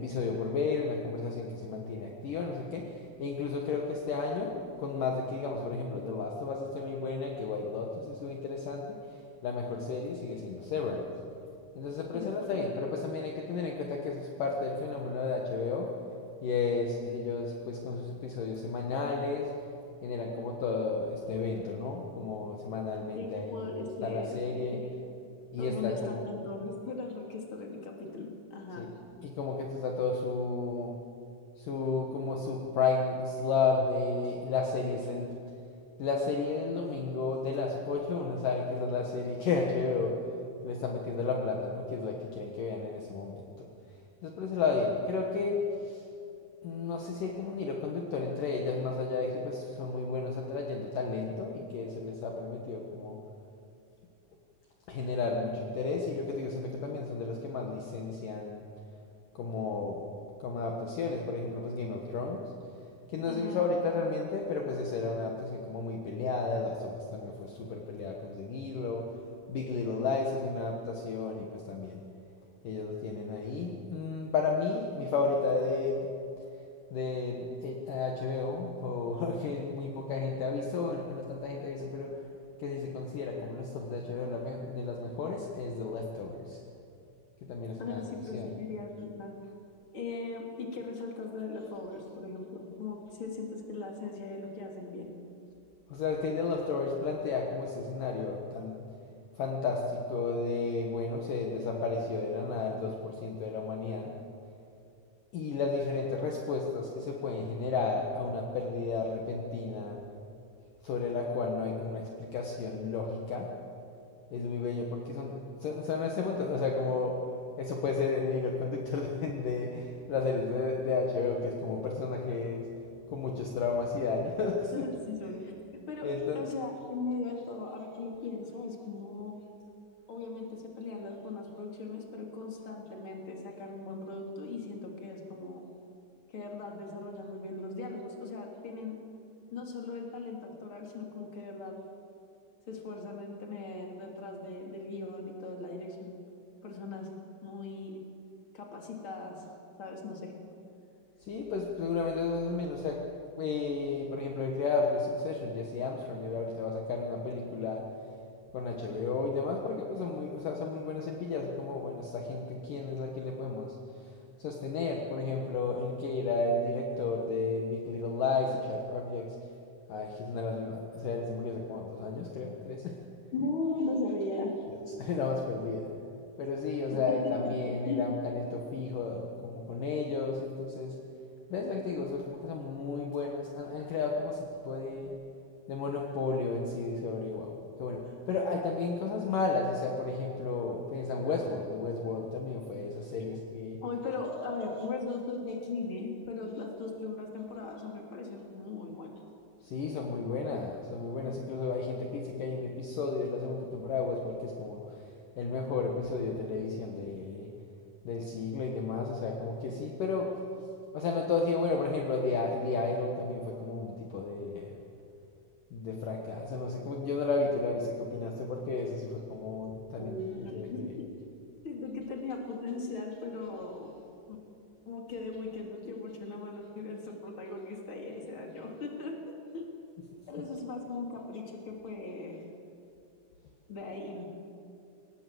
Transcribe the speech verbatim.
episodio por ver, una conversación que se mantiene activa, no sé qué. E incluso creo que este año, con más de que digamos, por ejemplo, The Last of Us esté muy buena, que White Lotus estuvo interesante, la mejor serie sigue siendo Severance. Entonces, por eso no está bien, pero pues también hay que tener en cuenta que eso es parte del fenómeno de H B O, y es ellos pues con sus episodios semanales generan como todo este evento, ¿no? Como semanalmente ahí está la serie y está aquí. Esperando que esté en el capítulo. Ajá. Sí. Y como que está todo su, su como su prime slot de las series en la serie del domingo de las ocho, uno sabe que es la serie que H B O le está metiendo la plata, ¿no? Que es la que quieren que vean en ese momento. Entonces por ese lado, creo que no sé si hay como un hilo conductor entre ellas, más allá de que pues, son muy buenos atrayendo talento y que eso les ha permitido como generar mucho interés. Y lo que te digo, siento que también son de los que más licencian como, como adaptaciones, por ejemplo pues Game of Thrones, que no es mi favorita realmente, pero pues esa era una adaptación como muy peleada. Last of Us también fue súper peleada conseguirlo, Big Little Lies es una adaptación y pues también ellos lo tienen ahí. Mm, para mí, mi favorita de de H B O, o que muy poca gente ha visto, no tanta gente ha visto, pero que sí se considera como los top de H B O de las mejores, es The Leftovers, que también es una adaptación. Eh, ¿Y qué resaltas de The Leftovers, por ejemplo? Como si sientes que es la esencia de lo que hacen bien. O sea, que The Leftovers plantea como este escenario tan fantástico de, bueno, se desapareció de la nada el dos por ciento de la humanidad, y las diferentes respuestas que se pueden generar a una pérdida repentina sobre la cual no hay una explicación lógica. Es muy bello porque son, son, son ese momento, o sea, como eso puede ser el hilo conductor de las series de, de H B O, que es como personajes con muchos traumas y daños. Sí, sí, sí. Pero, entonces, o sea, en medio de todo, ahora que lo pienso, es como, obviamente se pelean las buenas producciones, pero constantemente sacan un buen producto y siento que es como que de verdad desarrollan muy bien los diálogos. O sea, tienen no solo el talento actoral, sino como que de verdad se esfuerzan en tener detrás de, del guión y toda la dirección personas muy capacitadas, ¿sabes? No sé. Sí, pues seguramente eso también, o sea, eh, por ejemplo, el creador de Succession, Jesse Armstrong, ahorita va a sacar una película con H B O y demás, porque pues son muy, o sea, son muy buenos en pillar, como, bueno, esta gente, ¿quién es la que le podemos sostener? Por ejemplo, el que era el director de Big Little Lies, Sharp Objects, ay, nada, o sea, él se murió hace como dos años, creo, tres. No, no sabía. Éramos perdidos. Pero sí, o sea, él también era un talento fijo como con ellos, entonces, ves, digo, son muy buenos, han, han creado como ese tipo de, de monopolio en sí sobre wow. Bueno, pero hay también cosas malas, o sea, por ejemplo, piensan Westworld, Westworld también fue esas series que... Oye, pero, a ver, Westworld no es declive, pero las dos primeras temporadas me parecen muy buenas. Sí, son muy buenas, son muy buenas, incluso hay gente que dice que hay un episodio de la segunda temporada de Westworld que es como el mejor episodio de televisión de, del siglo y demás, o sea, como que sí, pero, o sea, no todo sigue bueno. Por ejemplo, The Idol también fue como un tipo de... de fracaso, no sé, yo no la vi, tú la viste, ¿qué opinaste? Porque eso fue como tan siento que tenía potencial, pero como que de Weeknd metió mucho la mano en el protagonista y ahí se dañó. Pero eso es más como un capricho que fue de ahí.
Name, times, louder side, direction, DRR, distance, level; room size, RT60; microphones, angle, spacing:
voice 1, 0.0-9.0 9.4-11.1 11.8-15.9 16.4-19.5 20.0-23.5 24.0-24.8 25.5-26.2 28.8-28.9 29.2-30.9 31.6-35.3 36.0-40.1 40.6-43.7 44.2-45.6 45.8-46.0 46.6-53.2 54.9-58.7 59.4-60.0 60.4-62.4 63.1-69.0 69.5-72.0 72.6-76.1 76.9-82.1 82.6-86.6 87.4-88.0 88.3-88.5 95.9-98.8 99.4-104.1 105.3-110.0 110.8-112.0 112.3-113.5 114.3-115.4 115.6-117.1 117.6-122.7 123.1-124.9 126.0-126.4 151.2-153.0 153.4-157.8 158.5-163.7 164.4-169.3 169.9-172.9 175.0-175.8 176.4-180.9 181.5-185.1 185.7-188.0 188.3-193.8 199.6-205.0 205.4-207.5 208.0-210.3 210.9-214.8 215.7-220.2 220.5-220.9, left 4 dB, 60° left, 1 dB, 2.9 m, -33 dB
voice 2, 12.1-12.8 23.2-25.0 25.6-28.9 63.3-63.7 87.8-89.5 89.9-95.1 124.7-125.5 125.9-126.1 126.4-129.4 130.1-135.6 136.3-139.0 139.5-141.8 142.7-146.1 146.6-147.1 147.4-148.0 148.5-150.3 173.3-174.6 176.9-177.0 177.2-177.3 177.6-178.1 193.2-193.4 193.8-199.1 220.0-221.1 221.6-223.9 224.3-224.4 224.9-229.1 229.5-229.7 230.3-232.4 233.7-234.3, left 3 dB, 35° left, 1 dB, 3.4 m, -38 dB
23.0 x 19.5 x 7.8 m, 2.5 s
omnidirectional pair, 4.6 m